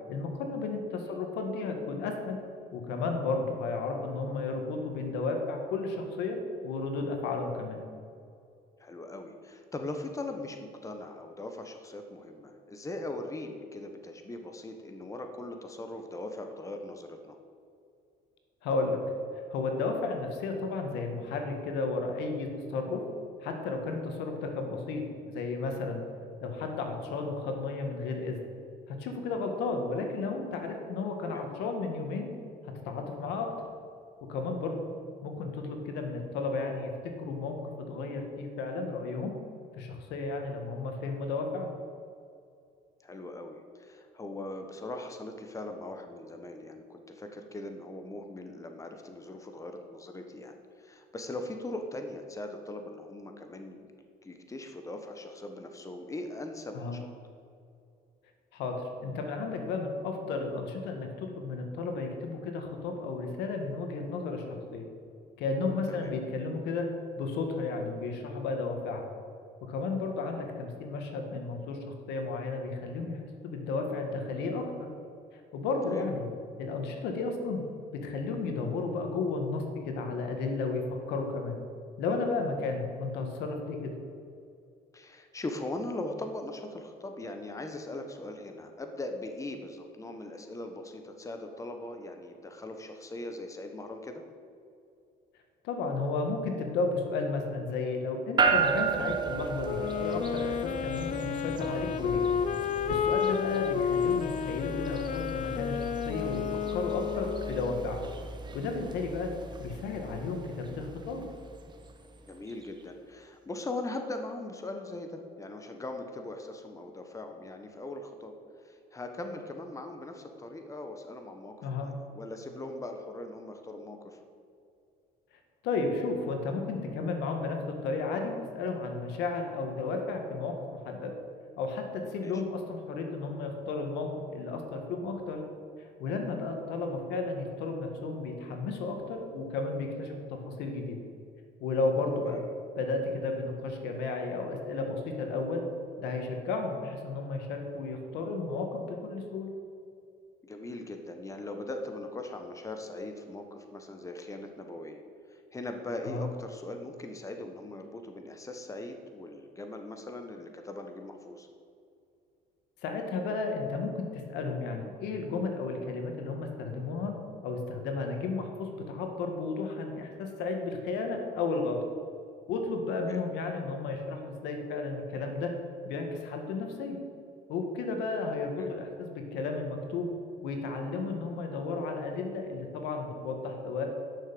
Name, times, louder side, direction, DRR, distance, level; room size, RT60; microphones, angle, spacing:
voice 1, 0.1-2.4 2.7-6.4 6.6-7.8 18.6-19.0 19.5-23.0 23.4-26.0 26.4-28.4 28.9-32.3 32.6-33.5 34.2-34.9 35.2-39.4 39.7-41.7 56.7-57.0 58.5-58.8 59.0-64.9 65.4-66.9 67.1-69.0 69.6-74.9 75.3-76.3 76.6-77.6 77.9-81.6 82.0-83.9 95.6-102.2 102.9-106.4 106.7-108.1 108.5-109.3 109.6-111.2 121.6-121.9 125.6-131.1 131.6-135.4 135.8-141.0 141.6-142.4 142.7-145.6 146.0-149.5 156.0-156.3 162.8-167.1 167.4-171.8 172.5-175.5 175.8-177.0 177.5-180.1 180.4-183.9, left 3 dB, 90° left, 4 dB, 1.6 m, -33 dB
voice 2, 8.8-17.4 31.2-31.5 43.0-53.9 54.2-57.1 65.9-66.2 70.3-70.5 75.9-76.1 82.6-82.8 84.9-94.2 103.6-103.8 112.2-118.3 118.6-124.2 132.2-132.4 142.3-142.4 150.4-155.0 155.3-161.5 173.0-173.2 178.6-178.8, left 2 dB, 20° left, 5 dB, 1.2 m, -40 dB
sound 1, 98.4-112.7, right 5 dB, 25° right, 1.1 m, -35 dB
Wind instrument woodwind instrument, 99.6-107.9, left 8 dB, 45° left, 0.5 m, -31 dB
10.5 x 6.5 x 6.9 m, 2.4 s
cardioid pair, 110°, 17 cm